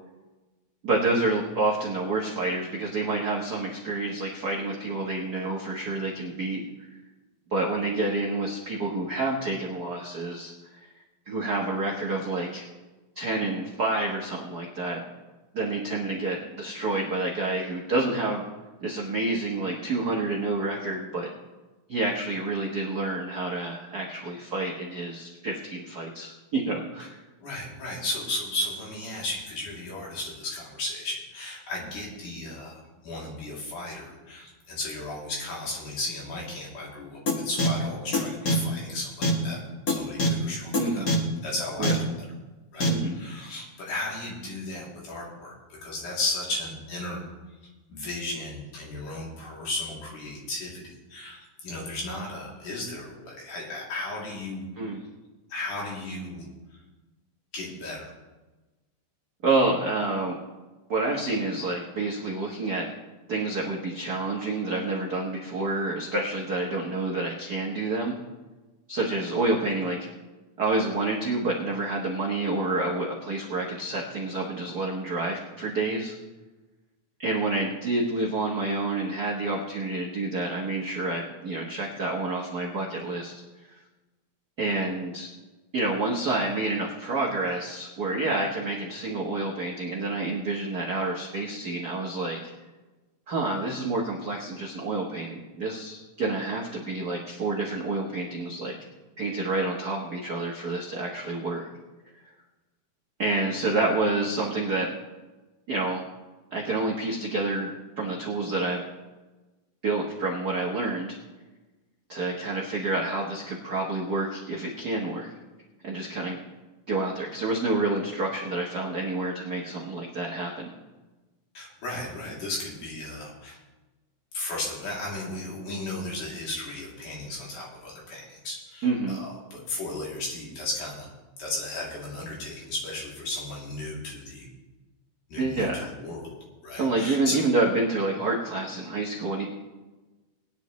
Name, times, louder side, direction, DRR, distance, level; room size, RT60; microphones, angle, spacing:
voice 1, 0.8-6.6 7.5-10.9 11.3-12.6 13.1-15.0 15.5-18.4 18.8-21.3 21.9-27.2 40.7-41.1 41.8-41.9 42.9-43.2 54.8-55.0 59.4-60.4 60.9-62.9 63.3-68.2 68.9-70.1 70.6-76.1 77.2-83.3 84.6-85.3 85.7-92.4 93.3-98.8 99.2-101.7 102.2-102.3 103.2-104.9 105.7-106.0 106.5-108.8 109.8-111.2 112.1-115.3 115.8-116.4 116.9-120.7 128.8-129.2 135.4-135.9 136.8-139.4, right 2 dB, 70° right, -2 dB, 0.9 m, -28 dB
voice 2, 27.4-39.6 39.9-41.1 41.4-42.0 42.7-47.2 47.9-54.7 55.5-56.5 57.5-58.1 121.5-123.6 124.3-131.1 131.4-134.5 135.3-136.4 136.6-137.4, left 2 dB, 75° left, -4 dB, 4.4 m, -35 dB
sound 1, 37.3-37.4 37.6-37.7 38.1-38.2 38.5-38.6 39.2-39.3 39.9-40.0 40.2-40.3 40.7-40.8 41.1-41.2 41.8-41.9 42.8-42.9, left 2 dB, 45° left, 1.2 m, -22 dB
19.5 x 10.0 x 3.1 m, 1.2 s
omnidirectional pair, 3.7 m